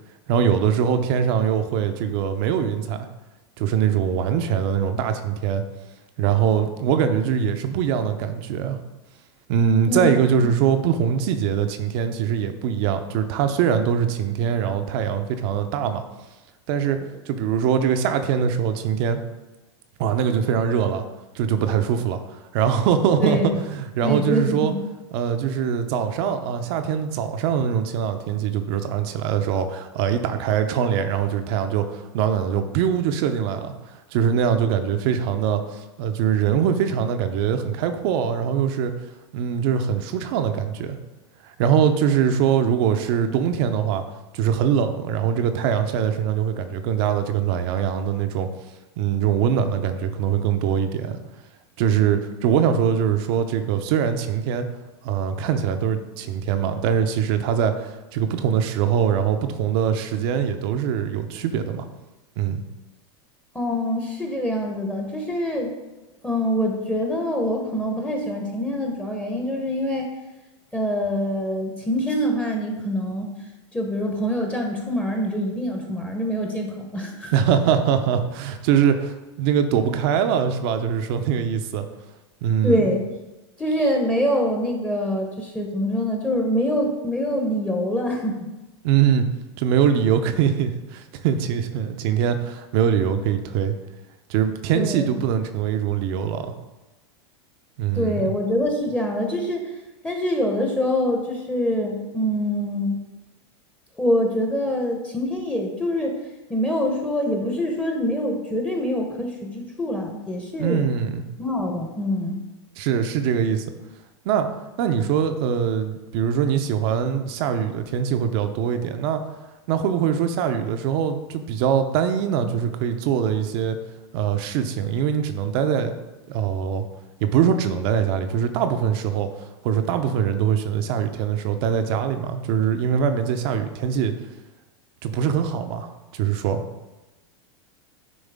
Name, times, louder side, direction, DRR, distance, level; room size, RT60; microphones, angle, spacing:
voice 1, 0.3-3.1 3.6-5.6 6.2-8.8 9.5-16.0 16.7-19.2 20.0-21.0 21.3-22.2 22.5-24.7 25.1-33.7 34.1-38.9 39.3-41.0 41.4-44.0 44.3-48.5 49.0-51.2 51.8-54.7 55.0-61.8 62.4-62.6 77.3-81.9 82.4-82.9 88.8-89.3 89.6-93.7 94.3-96.5 97.8-98.3 110.6-111.2 112.8-113.6 114.2-114.5 114.8-119.2 119.7-123.8 124.1-125.9 126.3-126.8 127.2-134.1 135.0-136.6, right 8 dB, 55° right, 8 dB, 0.7 m, -22 dB
voice 2, 23.2-23.6 24.0-24.8 63.5-65.7 66.2-70.1 70.7-73.3 73.7-77.3 82.6-83.0 83.6-88.5 94.7-95.1 97.9-99.7 100.0-103.0 104.0-106.2 106.5-110.8 111.4-112.4, equal, 10° left, 1 dB, 0.9 m, -25 dB
9.3 x 3.2 x 3.6 m, 1.1 s
hypercardioid pair, 105°, 15 cm